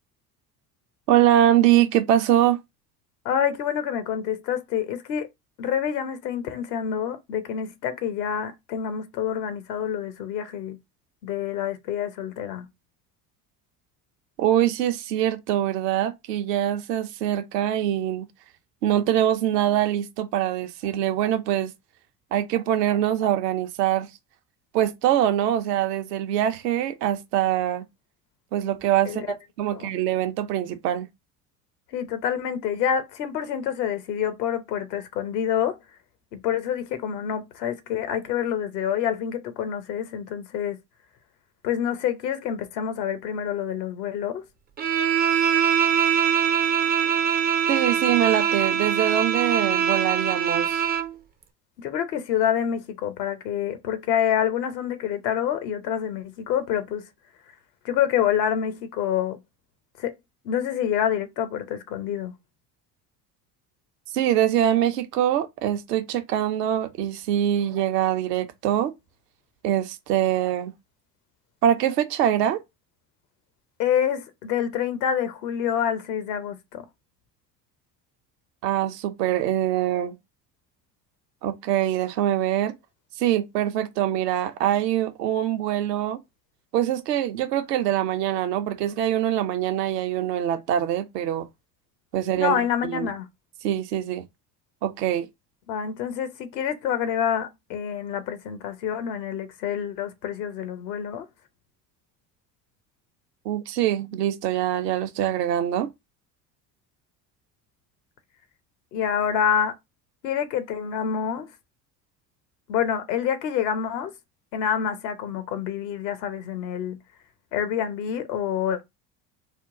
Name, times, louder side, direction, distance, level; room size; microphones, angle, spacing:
voice 1, 1.1-2.6 14.4-18.3 18.8-21.7 22.3-24.1 24.7-27.8 28.5-31.1 47.7-50.8 64.1-68.9 69.6-70.7 71.6-72.6 78.6-80.2 81.4-82.7 83.2-86.2 86.7-91.5 92.1-92.5 92.8-93.1 93.6-94.2 94.8-95.3 103.4-105.9, right 11 dB, 75° right, 0.7 m, -23 dB
voice 2, 3.2-5.3 5.6-10.8 11.2-12.7 29.1-29.3 29.7-29.9 31.9-35.8 36.3-40.8 41.6-44.4 51.8-57.0 57.8-59.4 60.0-60.1 60.4-62.3 73.8-76.8 92.3-93.3 95.7-101.3 108.9-109.8 110.2-111.5 112.7-114.1 114.5-117.0 117.5-118.8, left 9 dB, 75° left, 0.8 m, -27 dB
Bowed string instrument, 44.8-51.1, right 8 dB, 20° right, 0.4 m, -23 dB
3.6 x 2.2 x 3.6 m
hypercardioid pair, 65°, 50 cm